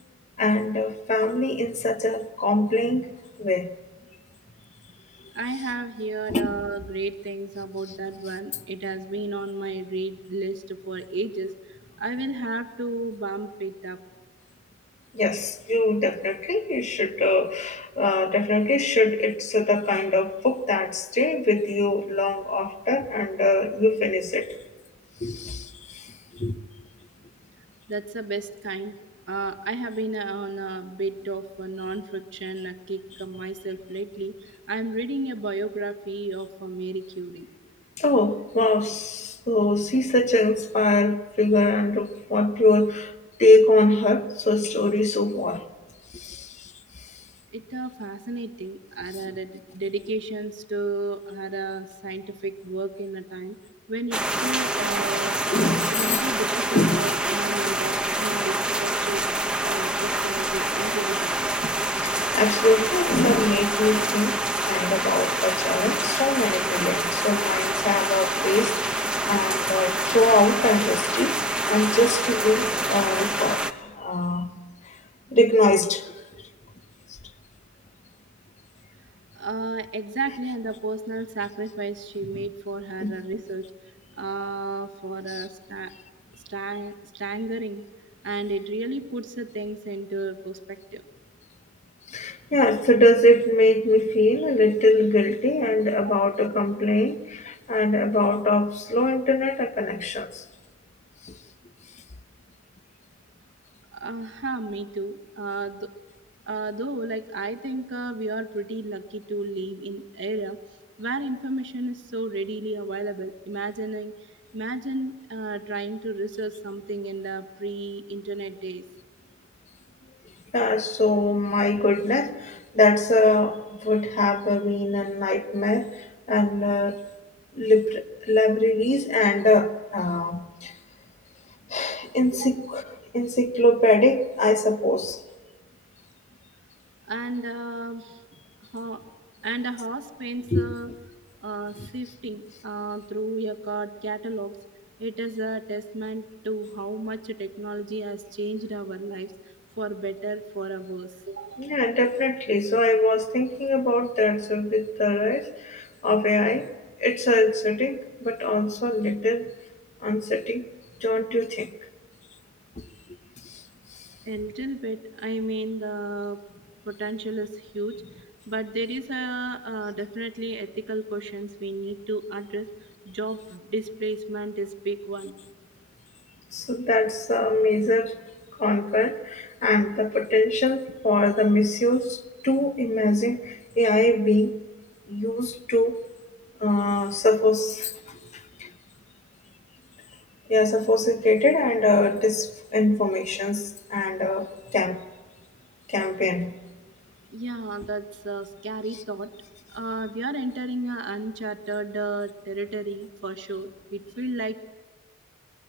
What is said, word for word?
and uh, family in such a compelling way. I have heard uh, great things about that one. It has been on my read list for ages. I will have to bump it up. Yes, you definitely should. Uh, uh, definitely should. It's the kind of book that stay with you long after and uh, you finish it. That's the best kind. Uh, I have been on a bit of a non-fiction kick myself lately. I am reading a biography of uh, Mary Curie. Oh wow! So she's such an inspired figure, and what your take on her so story so far? It's uh, fascinating. Her uh, ded- dedications to her uh, scientific work in a time when it's still uh, incredibly difficult for women and uh, technological achievements. Uh, it's uh, re- intelligent. Absolutely, it's a make me think and about the challenge so many people. So minds have a place and uh, throughout the history and just to be uh, uh, recognized. Uh, exactly, and the personal sacrifice she made for her uh, research, uh, for uh, sta- sta- staggering, and it really puts the things into perspective. Yeah, so does it make me feel a little guilty and about a complaint and about of slow internet connections? Uh, huh, me too. Uh, th- uh, though, like I think uh, we are pretty lucky to live in era where information is so readily available. Imagining, imagine uh, trying to research something in the pre-internet days. Yeah, so my goodness, that's uh, would have been a nightmare and uh, lib- libraries and uh, uh, encyc- encyclopedic, I suppose. and uh, ho- and a horse spends uh, uh, sifting uh, through your card catalogs. It is a testament to how much technology has changed our lives for better, for a worse. Yeah, definitely. So I was thinking about that. So with the rise of A I, it's exciting, but also a little unsettling, don't you think? A little bit. I mean, the potential is huge, but there is a, uh definitely ethical questions we need to address. Job displacement is big one. So that's a major concern, and the potential for the misuse. To imagine A I being used to uh, suppose yeah sophisticated and uh, disinformations and uh, camp campaign. Yeah, that's a scary thought. Uh, we are entering an uncharted uh, territory for sure. It feels like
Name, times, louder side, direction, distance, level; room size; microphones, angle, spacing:
voice 1, 0.4-3.1 3.4-3.7 6.3-6.5 15.1-24.5 25.2-26.5 38.0-43.1 43.4-45.7 46.1-47.1 55.5-56.2 56.7-57.1 62.0-64.4 64.7-74.6 74.9-75.0 75.3-76.1 83.0-83.2 85.3-85.4 92.1-100.4 101.2-101.3 120.5-127.0 127.5-130.8 131.7-132.8 133.1-135.2 140.5-140.7 151.6-156.7 157.0-159.5 160.0-160.7 161.0-161.7 163.4-163.6 164.0-164.1 176.5-178.2 178.6-184.6 185.1-186.0 186.6-188.7 190.5-195.0 195.9-196.6, left 2 dB, 35° left, 1.1 m, -22 dB
voice 2, 5.3-14.0 27.9-28.9 29.3-37.5 47.5-53.5 53.9-55.4 55.8-59.2 59.6-61.3 61.6-61.7 79.3-83.6 84.1-85.9 86.4-87.8 88.2-91.0 96.0-96.3 103.9-105.9 106.5-110.6 111.0-118.8 132.3-132.7 137.0-138.2 138.7-139.0 139.4-140.9 141.4-144.5 145.0-149.3 149.8-151.7 164.2-166.4 166.8-172.7 173.0-175.3 197.3-199.3 199.7-204.5, right 2 dB, 70° right, 1.7 m, -32 dB
sound 1, 54.1-73.7, right 1 dB, 5° right, 1.0 m, -26 dB
25.5 x 23.5 x 7.7 m
head